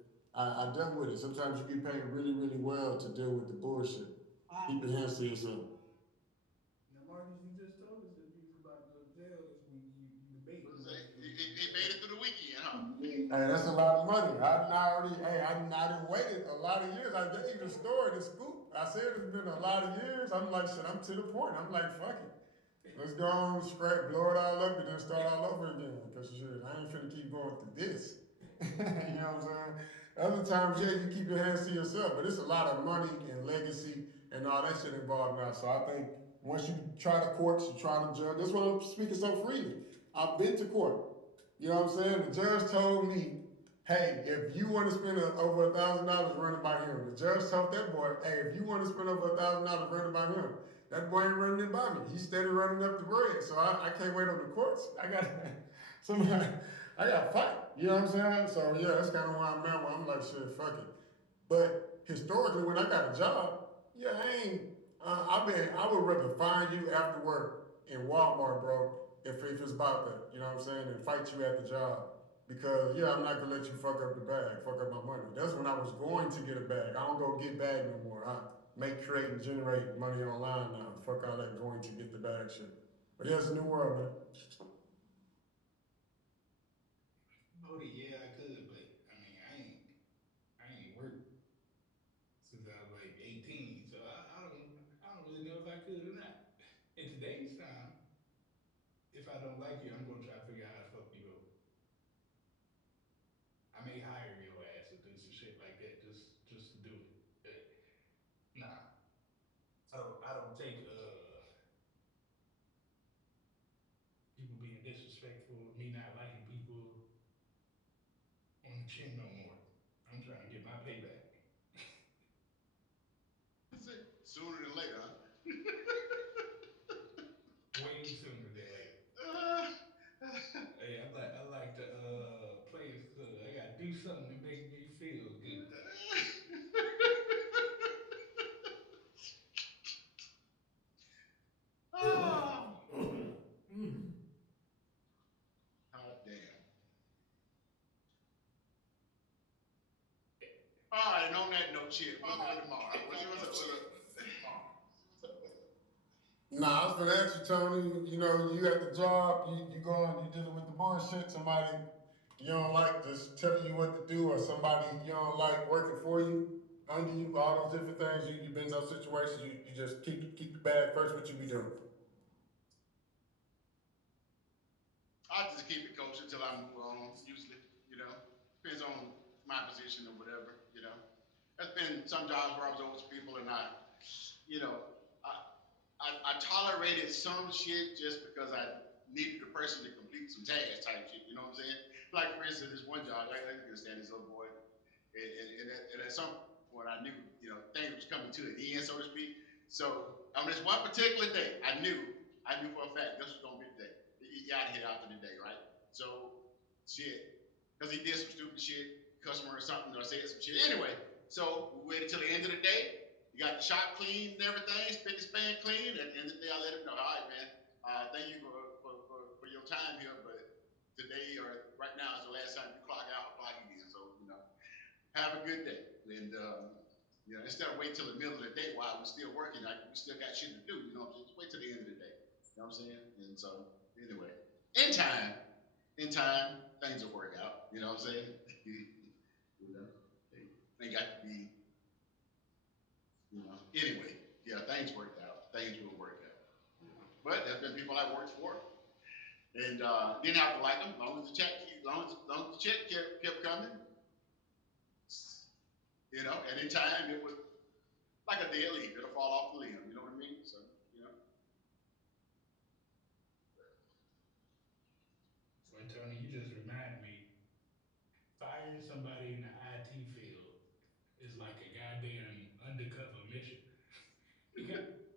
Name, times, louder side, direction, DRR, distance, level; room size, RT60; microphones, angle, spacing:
voice 1, 0.3-4.1 4.5-5.6 12.7-22.3 23.0-28.1 28.6-34.0 34.3-36.1 36.4-39.7 40.1-40.9 41.6-43.3 43.9-50.5 50.9-60.9 61.5-61.7 62.1-63.5 63.9-64.6 65.0-67.5 67.9-68.9 69.2-72.0 72.6-78.4 78.8-82.7 83.2-84.4 152.2-152.6 152.9-153.8 154.2-154.7 155.2-155.4 156.5-161.8 162.4-166.4 166.9-171.7, right 2 dB, 25° right, 3 dB, 0.4 m, -35 dB
voice 2, 6.9-11.9 17.6-17.9 22.8-23.1 28.4-28.6 87.3-89.8 90.6-91.1 92.4-94.7 95.0-97.9 99.1-101.4 103.7-107.1 107.4-108.0 108.5-108.9 109.9-111.6 114.4-117.0 118.6-119.5 120.0-121.2 121.7-122.0 127.7-128.9 130.7-135.7 150.4-150.5 177.1-177.2 265.7-267.2 268.4-270.5 271.2-274.8, equal, 65° right, -4 dB, 0.7 m, -51 dB
voice 3, 10.6-13.2 123.7-125.1 125.4-126.4 128.0-128.1 129.2-130.6 135.4-138.7 139.2-140.3 141.9-142.8 145.9-146.6 150.9-153.8 154.2-154.6 175.3-177.6 177.9-178.2 178.6-179.1 179.5-181.0 181.6-183.7 184.0-184.8 185.2-185.4 186.0-188.8 189.1-194.5 195.1-196.3 196.7-199.3 199.7-202.1 202.4-203.9 204.2-205.6 205.9-206.3 206.9-207.2 207.8-208.9 209.2-211.0 211.3-212.9 213.3-217.5 217.8-220.4 221.1-224.9 225.1-226.7 227.3-232.1 232.6-233.6 234.0-234.3 234.7-235.3 236.0-238.3 238.7-238.8 239.6-239.9 240.3-240.5 240.8-241.5 243.3-244.2 244.5-246.4 246.8-248.7 249.0-253.8 255.1-255.5 256.1-257.3 258.3-260.7 260.9-261.1, left 5 dB, 70° left, 4 dB, 0.4 m, -40 dB
sound 1, 142.0-143.3 143.7-144.1, left 1 dB, 10° left, 0.6 m, -39 dB
2.8 x 2.1 x 4.0 m, 0.88 s
head